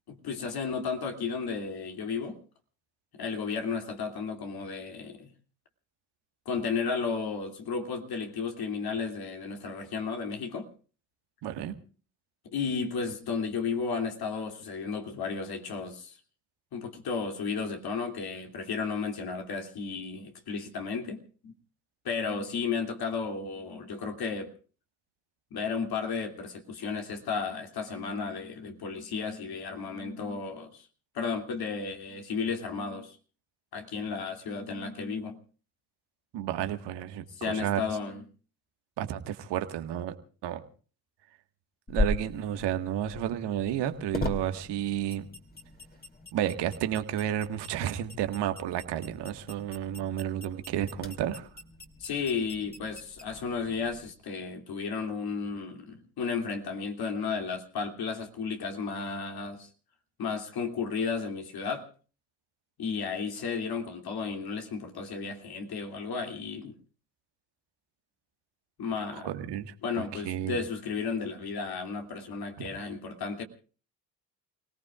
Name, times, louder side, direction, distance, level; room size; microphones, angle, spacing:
voice 1, 0.1-2.4 3.1-5.3 6.4-10.7 12.4-16.2 16.7-21.5 22.0-24.5 25.5-30.8 31.1-33.2 33.7-35.4 37.4-38.2 52.0-59.7 60.2-61.9 62.8-66.7 68.8-69.3 69.8-73.4, left 5 dB, 55° left, 2.9 m, -33 dB
voice 2, 11.4-11.7 36.3-37.8 39.0-40.1 40.4-40.6 41.9-45.3 46.3-51.5 69.1-70.6, right 11 dB, 65° right, 1.8 m, -31 dB
sound 1, 41.9-54.1, left 2 dB, 20° left, 3.0 m, -39 dB
29.5 x 18.0 x 2.5 m
hypercardioid pair, 65°, 44 cm